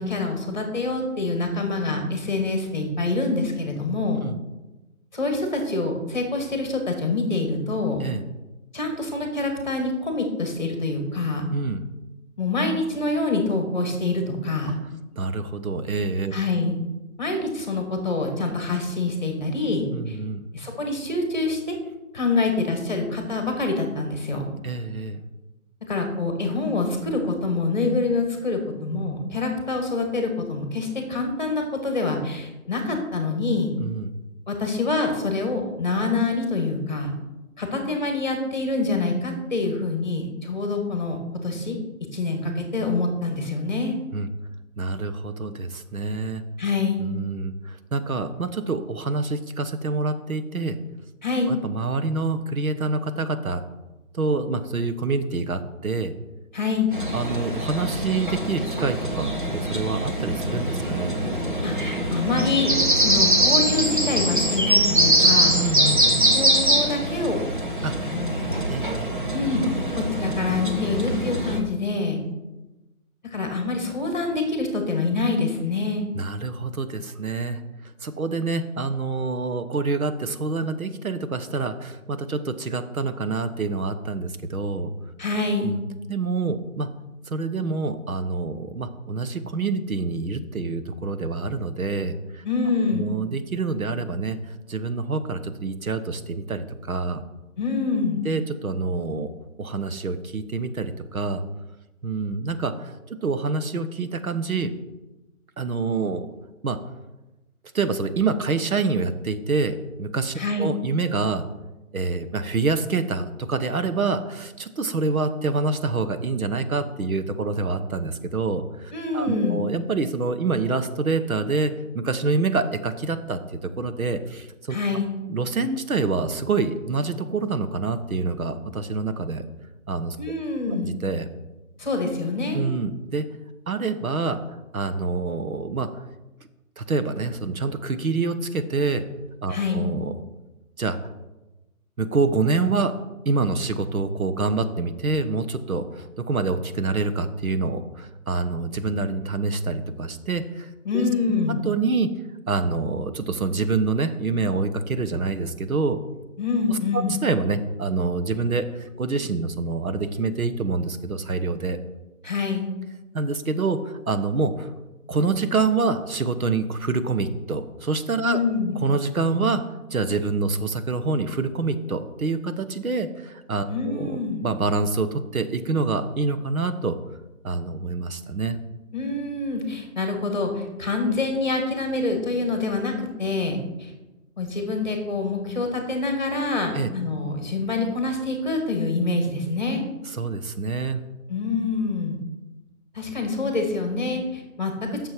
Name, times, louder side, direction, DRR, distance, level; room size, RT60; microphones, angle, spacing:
voice 1, 0.0-4.2 5.1-8.0 8.7-11.4 12.4-14.8 16.3-16.8 17.2-20.2 20.5-21.8 22.1-24.4 25.9-33.7 34.5-37.1 37.6-41.8 42.1-44.0 46.6-47.0 51.2-51.5 56.5-56.9 61.6-65.5 66.3-67.4 68.0-68.5 69.3-69.6 69.9-72.2 73.3-76.1 85.2-85.8 92.4-93.1 97.6-98.2 110.4-110.7 118.9-119.6 124.7-125.1 130.2-130.9 131.8-132.7 139.5-139.8 150.8-151.6 156.4-157.2 162.2-162.7 168.2-168.8 173.7-174.4 178.9-183.9 184.4-189.8 191.3-192.2 192.9-195.1, left 3 dB, 30° left, 4 dB, 1.7 m, -26 dB
voice 2, 11.5-11.8 15.2-16.3 19.9-20.5 24.6-25.2 33.8-34.1 44.1-44.3 44.8-46.4 47.0-50.8 51.5-53.6 54.1-56.1 57.1-61.2 65.5-66.3 67.8-67.9 68.7-69.1 69.7-69.8 76.1-84.9 85.6-85.8 86.1-86.9 87.3-92.4 92.8-97.2 98.2-99.3 99.6-101.4 102.0-104.7 105.6-106.3 106.6-106.8 107.7-111.5 111.9-124.8 125.3-129.4 129.9-130.2 130.7-131.3 132.5-133.2 133.7-136.0 136.8-139.0 139.4-140.2 140.8-141.1 142.0-142.9 143.2-152.1 152.5-156.0 156.7-161.8 163.1-164.7 165.1-168.4 168.7-169.6 169.9-177.0 177.4-178.6 186.7-186.9 190.1-191.0, right 3 dB, 70° right, 10 dB, 1.1 m, -26 dB
sound 1, 56.9-71.6, right 1 dB, 35° right, 1.1 m, -23 dB
9.6 x 6.7 x 4.5 m, 1.0 s
figure-of-eight pair, 175°, 44 cm